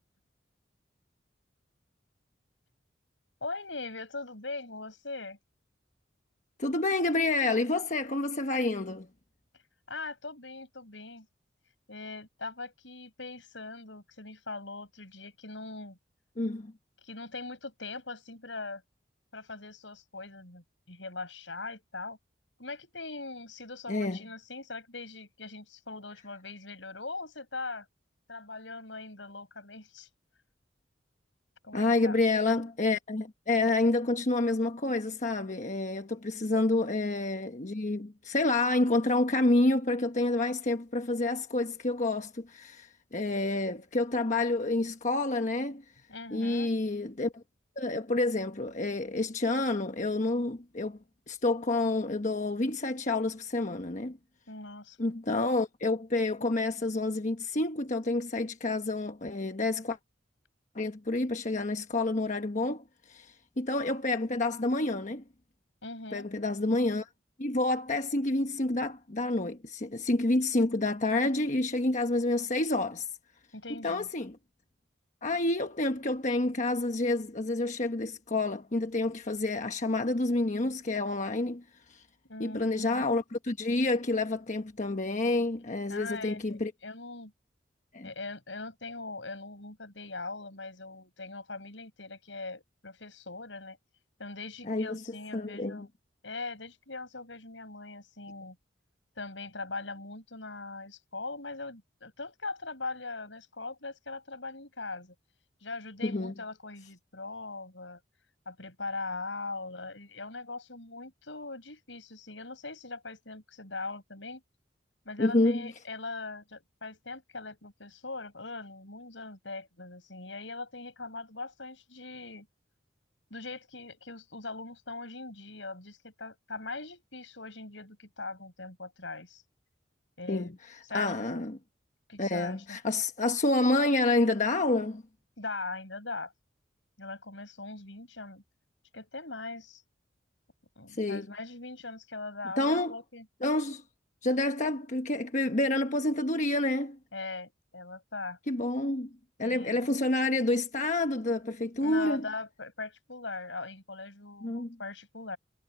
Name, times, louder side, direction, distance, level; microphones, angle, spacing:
voice 1, 3.4-5.4 9.9-11.3 11.9-16.0 17.0-18.8 19.3-22.2 22.6-27.9 28.3-30.1 31.6-32.2 43.3-43.6 46.1-46.7 54.5-55.0 65.8-66.3 73.5-74.1 82.3-83.1 85.9-87.3 88.0-93.8 94.2-95.9 96.2-98.6 99.2-105.2 105.6-108.0 108.5-114.4 115.1-122.5 123.3-129.4 130.2-130.5 130.9-131.4 132.1-132.8 135.4-136.3 137.0-138.4 138.9-139.8 140.8-143.2 147.1-148.4 149.4-149.9 151.8-155.4, left 3 dB, 85° left, 6.9 m, -41 dB
voice 2, 6.6-9.1 16.4-16.7 23.9-24.2 31.7-45.8 46.3-47.4 47.8-51.0 51.3-54.2 55.0-60.0 60.7-65.2 66.1-67.1 67.4-73.1 73.7-74.4 75.2-82.1 82.4-86.7 87.9-88.1 94.6-95.9 106.0-106.3 115.2-115.7 130.3-131.6 132.2-135.0 140.9-141.3 142.6-143.0 143.4-143.8 144.2-147.0 148.5-149.1 149.4-152.2 154.4-154.8, left 2 dB, 40° left, 1.2 m, -29 dB
head